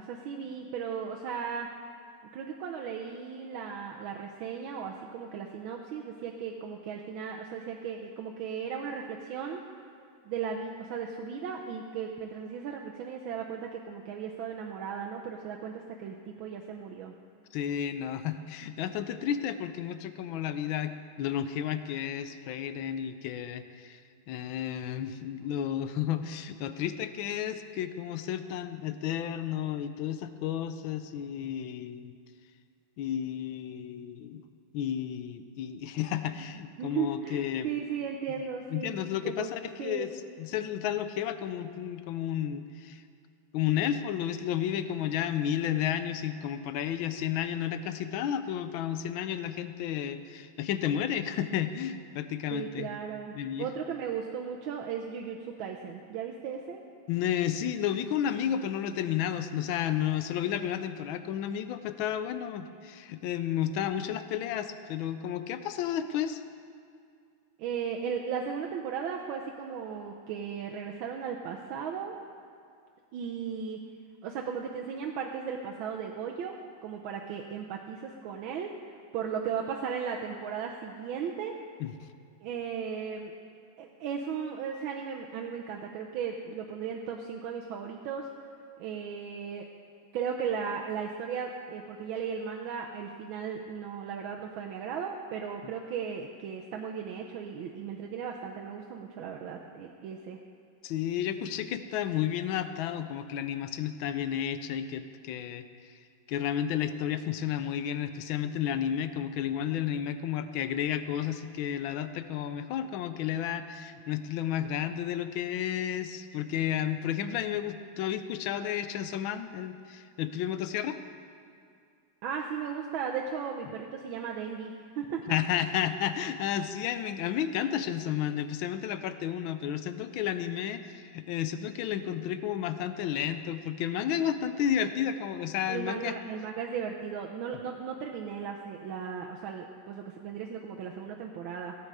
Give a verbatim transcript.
O sea, sí vi, pero, o sea, creo que cuando leí la, la reseña o así como que la sinopsis decía que como que al final, o sea, decía que como que era una reflexión de la vida, o sea, de su vida, y que mientras hacía esa reflexión ella se daba cuenta que como que había estado enamorada, ¿no? Pero se da cuenta hasta que el tipo ya se murió. Sí, no. Es bastante triste porque muestra como la vida, lo longeva que es Freyren y que eh, lo, lo triste que es que como ser tan eterno y todas esas cosas y y y, y como Sí, que sí, entiendo, entiendo, sí. lo que pasa es que Sí, es- ser tan longeva como un, como un como un elfo, lo, ves- lo vive como ya miles de años y como para ella cien años no era casi nada, pero para cien años la gente, la gente muere sí, prácticamente claro. de viejo. Otro que me gustó mucho es Jujutsu Kaisen. ¿Ya viste ese? Ne- sí, lo vi con un amigo, pero no lo he terminado. O sea, no, solo vi la primera temporada con un amigo, pero estaba bueno. Eh, me gustaban mucho las peleas, pero como, ¿qué ha pasado después? Eh, el- la segunda temporada fue así como que regresaron al pasado y, o sea, como que te enseñan partes del pasado de Goyo, como para que empatices con él por lo que va a pasar en la temporada siguiente. Eh, es un, ese anime a mí me encanta, creo que lo pondría en top cinco de mis favoritos. Eh, Creo que la, la historia, eh, porque ya leí el manga, el final no, la verdad no fue de mi agrado, pero creo que, que está muy bien hecho y, y me entretiene bastante, me gusta mucho, la verdad, eh, ese. Sí, yo escuché que está muy bien adaptado, como que la animación está bien hecha y que, que, que realmente la historia funciona muy bien, especialmente en el anime, como que al igual del anime como que agrega cosas y que la adapta como mejor, como que le da un estilo más grande de lo que es. Porque, ah, por ejemplo, a mí me gustó, ¿tú habías escuchado de Chainsaw Man, el, el pibe motosierra? Ah, sí, me gusta, de hecho mi perrito se llama Dengi. Ah, sí, a mí, me a mí me encanta Chainsaw Man, especialmente la parte uno, pero siento que el anime, eh, siento que lo encontré como bastante lento, porque el manga es bastante divertido, como, o sea, el El manga, manga, el manga es divertido. No, no, no terminé la, se- la, o sea, el- pues lo que se- vendría siendo como que la segunda temporada.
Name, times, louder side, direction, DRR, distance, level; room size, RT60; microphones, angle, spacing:
voice 1, 0.0-1.7 2.3-9.6 10.2-17.1 36.8-39.5 39.8-40.1 52.5-56.8 67.6-72.1 73.1-73.8 74.2-76.6 76.8-78.7 79.1-81.5 82.4-83.3 83.8-88.3 88.8-89.7 90.1-100.4 122.2-125.4 135.7-141.7, right 7 dB, 80° right, 1 dB, 1.5 m, -36 dB
voice 2, 17.5-24.0 24.3-32.1 33.0-34.4 34.7-37.7 38.7-40.1 40.4-43.0 43.5-52.9 53.3-53.7 57.1-66.4 81.8-81.9 100.8-105.6 106.3-121.0 125.3-136.2, left 10 dB, 80° left, 11 dB, 1.3 m, -32 dB
16.5 x 7.9 x 4.7 m, 2.3 s
omnidirectional pair, 2.3 m